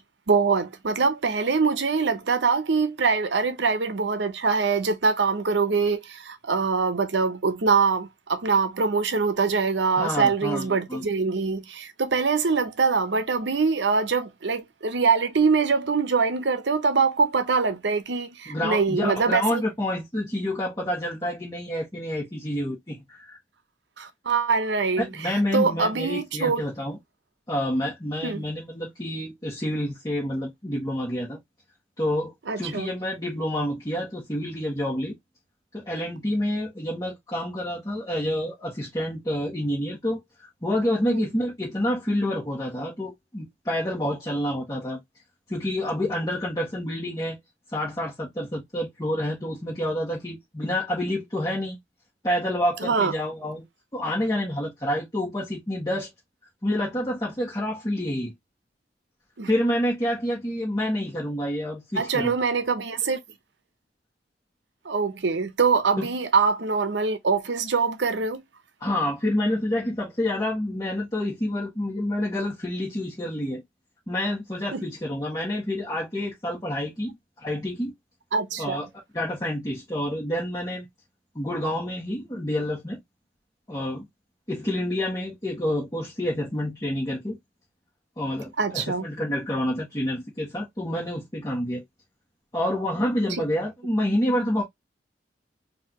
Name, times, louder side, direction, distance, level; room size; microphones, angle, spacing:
voice 1, 0.3-19.6 24.0-26.6 28.2-28.4 32.5-32.9 41.1-41.3 52.8-53.1 59.4-59.5 62.0-63.2 64.8-68.4 74.7-74.8 78.3-78.8 88.6-89.0, right 4 dB, 80° right, 0.7 m, -24 dB
voice 2, 10.0-11.1 18.5-23.4 25.0-27.0 27.5-31.4 32.0-35.1 35.7-45.0 45.5-47.4 47.7-51.8 52.2-53.6 53.9-56.1 56.6-58.3 59.5-62.3 66.0-66.1 68.8-73.6 74.1-77.1 77.4-77.9 78.6-78.9 79.1-80.9 81.4-83.0 83.7-84.1 84.5-87.4 88.2-91.8 92.5-94.6, left 1 dB, 20° left, 1.7 m, -28 dB
4.6 x 2.8 x 2.9 m
head